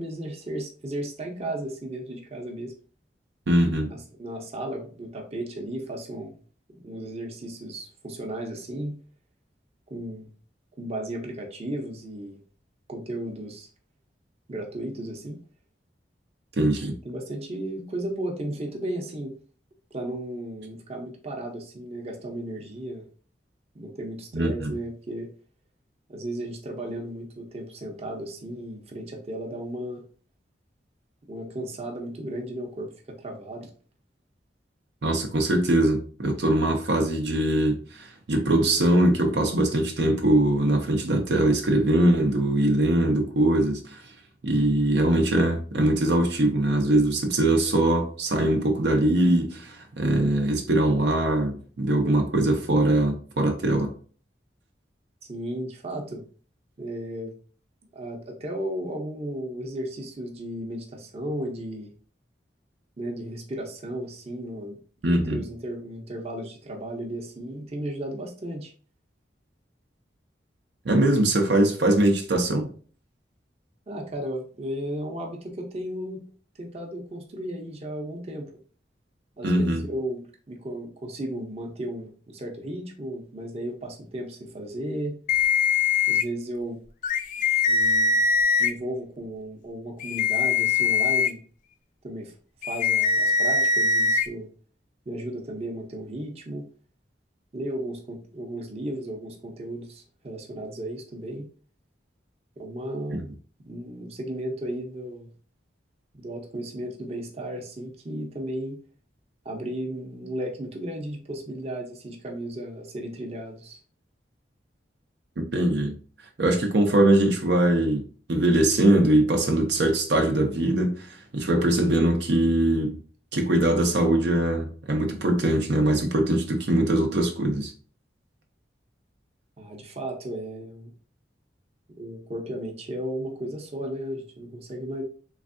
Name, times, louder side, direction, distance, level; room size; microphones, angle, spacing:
voice 1, 0.0-2.7 3.9-6.3 6.7-9.0 9.9-10.3 10.8-12.4 12.9-13.7 14.5-15.4 17.0-19.4 19.9-23.0 23.7-25.3 26.1-30.0 31.3-33.7 55.3-56.3 56.8-57.3 57.9-61.9 63.0-64.8 65.1-68.7 73.9-76.2 76.6-78.5 79.4-85.2 86.1-86.8 87.7-88.2 88.6-91.4 92.0-92.3 92.6-94.5 95.1-96.6 97.5-101.5 102.6-103.2 103.7-105.3 106.1-108.8 109.4-113.8 129.6-130.9 132.0-135.0, right 1 dB, 35° right, 0.7 m, -34 dB
voice 2, 3.5-3.9 16.6-17.0 24.3-24.7 35.0-44.0 44.4-53.9 65.0-65.4 70.8-72.7 79.4-79.8 103.1-103.2 115.4-116.0 116.4-118.0 118.3-123.0 123.3-127.7, right 1 dB, 70° right, 0.6 m, -22 dB
sound 1, 85.3-86.2 87.0-88.7 90.0-91.3 92.6-94.3, left 5 dB, 45° left, 0.3 m, -22 dB
3.5 x 3.2 x 2.5 m
head